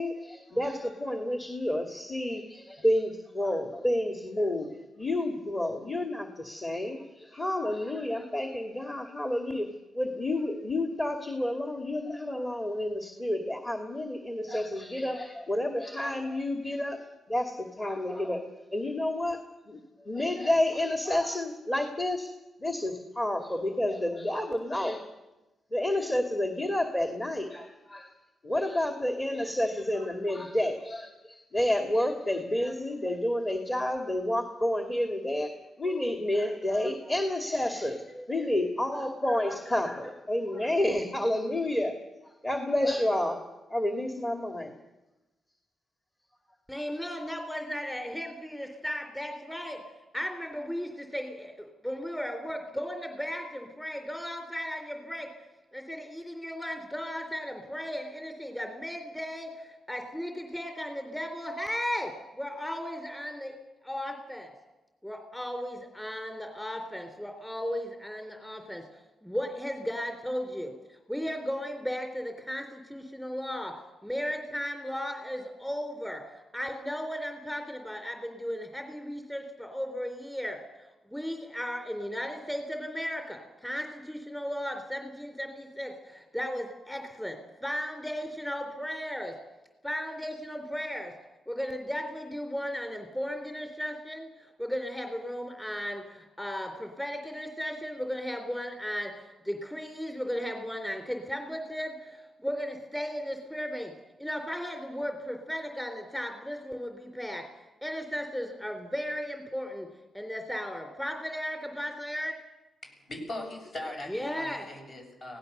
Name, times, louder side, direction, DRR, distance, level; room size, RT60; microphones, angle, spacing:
voice 1, 0.0-9.7 9.9-19.4 19.7-22.3 22.6-25.1 25.7-28.1 28.4-35.5 35.8-42.0 42.2-44.7, left 1 dB, 25° left, 4 dB, 2.5 m, -30 dB
voice 2, 46.7-49.8 50.1-55.3 55.7-63.5 63.8-64.5 65.0-68.8 69.2-70.7 71.1-73.7 74.0-80.6 81.1-89.3 89.8-91.1 91.5-103.9 104.2-107.4 107.8-109.9 110.1-112.3 114.1-114.6, equal, 10° left, 4 dB, 3.5 m, -35 dB
voice 3, 112.8-115.4, left 1 dB, 50° left, 1 dB, 7.5 m, -40 dB
24.0 x 17.5 x 6.8 m, 1.0 s
cardioid pair, 80°, 0 cm